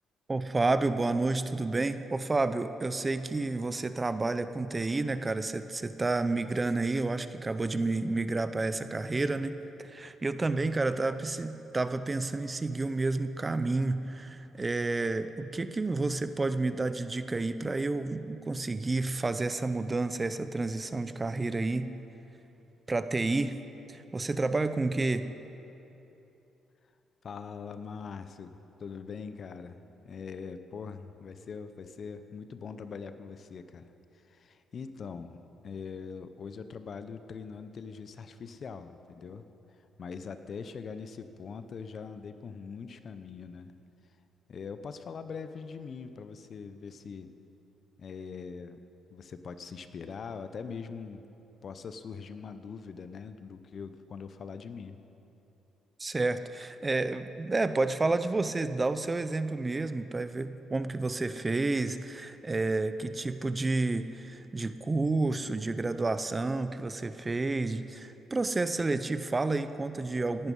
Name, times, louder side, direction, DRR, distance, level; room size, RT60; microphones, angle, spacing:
voice 1, 0.3-21.9 22.9-23.6 23.9-25.3 56.0-70.5, right 3 dB, 25° right, 11 dB, 0.6 m, -30 dB
voice 2, 27.2-29.8 30.0-33.9 34.3-39.4 40.0-43.7 44.5-47.3 48.0-48.8 49.1-51.2 51.6-55.0, left 5 dB, 50° left, 10 dB, 0.8 m, -42 dB
18.0 x 11.0 x 5.5 m, 3.0 s
cardioid pair, 90°, 0 cm